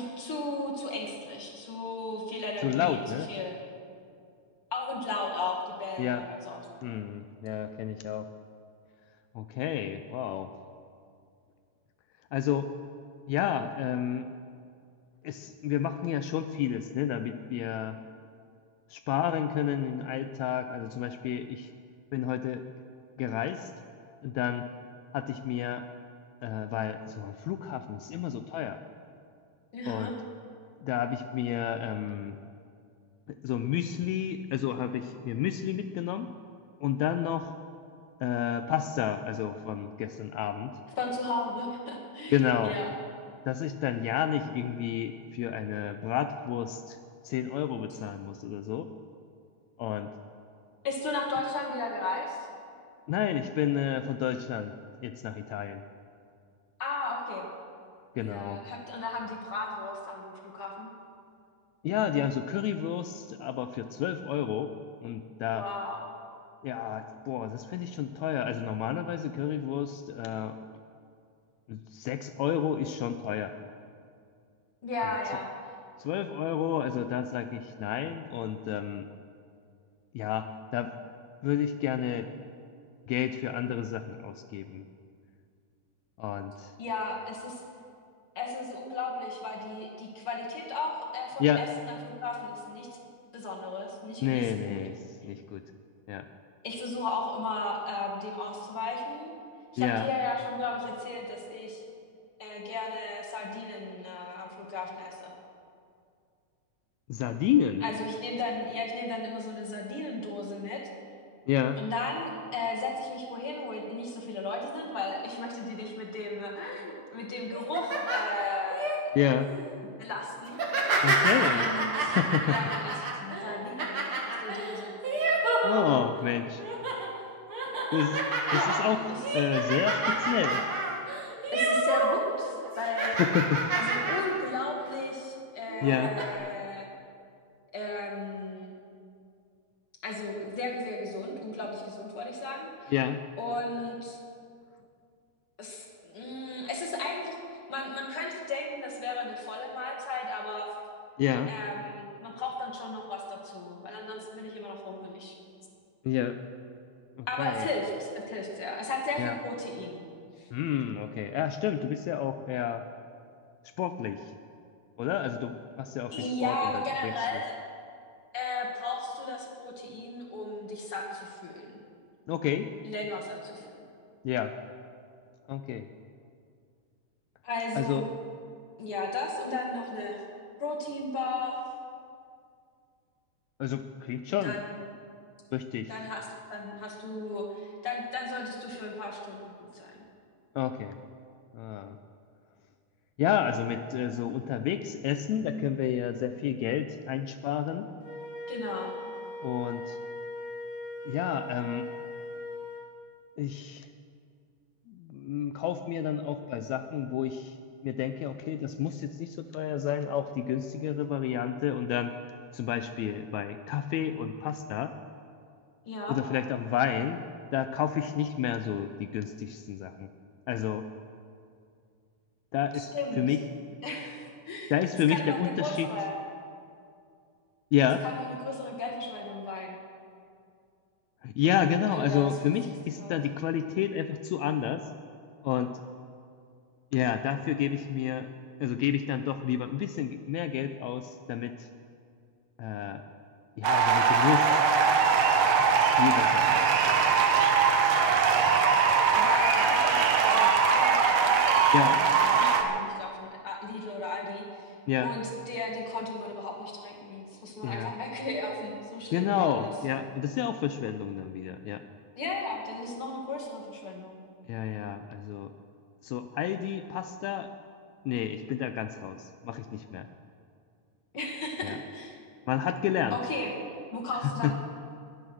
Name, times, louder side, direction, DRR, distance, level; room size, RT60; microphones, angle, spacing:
voice 1, 0.0-3.6 4.7-6.6 29.7-30.1 41.0-42.9 50.8-52.5 56.8-57.5 58.1-60.9 65.5-66.1 74.8-75.5 86.8-87.6 88.4-93.0 93.3-94.8 96.6-99.3 99.7-101.8 102.4-105.3 107.8-110.9 111.8-119.0 119.8-121.0 121.3-122.2 122.4-124.9 128.5-129.2 131.5-133.2 133.7-136.9 137.7-138.7 140.0-142.9 143.4-144.2 145.6-150.7 151.5-155.4 157.3-160.0 160.4-160.5 166.1-167.6 168.3-171.8 172.8-173.7 177.4-178.1 178.8-180.2 180.6-181.6 184.3-184.8 185.9-190.0 198.5-198.9 215.9-216.2 222.7-223.3 223.8-224.7 225.1-226.2 228.0-229.8 231.9-232.5 233.0-233.2 249.1-259.7 262.2-264.2 271.1-272.2 273.1-273.5 273.9-274.5, left 3 dB, 45° left, -1 dB, 2.8 m, -35 dB
voice 2, 2.6-3.3 6.0-6.2 6.8-8.3 9.3-10.5 12.3-12.7 13.3-14.3 15.2-18.0 18.9-21.7 22.1-22.6 23.2-23.7 24.2-24.7 25.1-25.8 26.4-28.8 29.9-30.1 30.8-32.4 33.3-36.3 36.8-37.5 38.2-40.7 42.3-42.7 43.5-47.0 47.2-48.9 49.8-50.1 53.1-54.7 55.0-55.8 58.1-58.6 61.8-64.7 65.0-65.7 66.6-70.6 71.7-73.5 75.0-75.1 76.0-79.1 80.1-80.9 81.4-82.4 83.1-84.9 86.2-86.7 91.4-91.6 94.2-94.9 95.2-95.6 96.1-96.3 99.8-100.1 107.1-107.8 111.5-111.8 119.1-119.5 121.0-121.7 122.1-122.6 125.6-126.6 127.9-128.2 128.5-129.0 129.3-130.6 133.2-133.7 135.8-136.1 142.9-143.3 151.2-151.5 156.0-156.4 157.2-157.7 159.2-159.4 160.5-162.8 163.8-164.2 165.0-166.1 166.4-166.5 167.0-167.1 172.3-172.7 174.2-174.5 175.5-175.9 177.7-178.0 183.6-184.5 185.5-185.9 190.5-191.0 191.5-192.0 193.2-197.9 199.4-200.0 201.0-201.9 203.4-203.9 204.9-207.5 207.8-212.1 212.5-214.9 216.1-217.2 217.5-220.1 220.5-220.8 222.5-222.9 223.2-223.4 224.7-225.9 227.7-228.0 231.2-234.8 235.4-235.7 236.9-238.3 238.6-241.7 242.6-243.0 243.6-244.6 245.9-246.5 251.7-252.0 254.9-255.1 257.6-257.9 259.1-261.8 264.5-265.5 266.0-267.5 268.0-270.1 271.6-271.8 272.5-273.2 274.4-274.5, left 11 dB, 80° left, 9 dB, 1.6 m, -30 dB
sound 1, 117.5-118.9 119.4-119.7 120.5-126.2 126.6-127.1 127.5-132.2 132.5-134.4 134.8-135.0 135.7-136.2, right 2 dB, 45° right, 2.7 m, -28 dB
Wind instrument woodwind instrument, 198.0-202.9, left 1 dB, ahead, 3.6 m, -40 dB
sound 2, 243.6-252.6, right 6 dB, 85° right, 2.8 m, -22 dB
21.0 x 10.0 x 6.2 m, 2.3 s
omnidirectional pair, 3.7 m